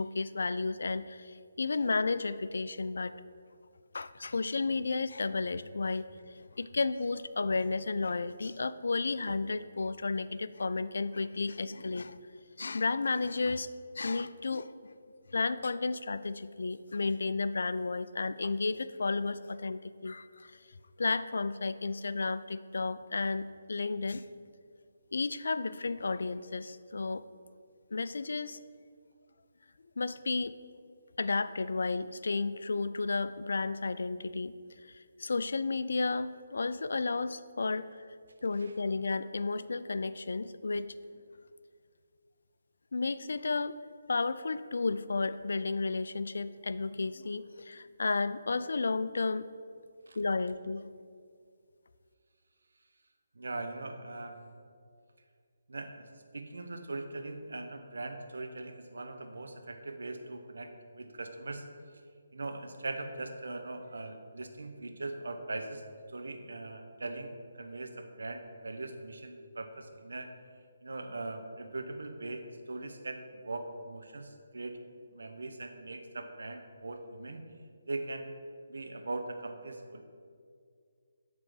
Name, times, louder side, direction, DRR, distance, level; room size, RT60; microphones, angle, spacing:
voice 1, 0.0-3.1 3.9-6.1 6.6-12.2 12.6-13.7 14.0-14.7 15.3-20.6 21.0-24.2 25.1-27.3 27.9-28.6 30.0-30.6 31.2-34.5 34.8-37.9 38.4-40.9 42.9-43.8 44.1-49.5 50.2-50.8, left 3 dB, 70° left, 14 dB, 0.3 m, -32 dB
voice 2, 53.3-54.4 55.7-56.1 56.3-60.7 61.0-61.6 62.3-65.8 66.1-70.3 70.8-74.8 75.1-77.4 77.9-78.3 78.7-80.0, right 2 dB, 70° right, 5 dB, 0.8 m, -40 dB
7.7 x 3.7 x 6.1 m, 2.2 s
figure-of-eight pair, 150°, 0 cm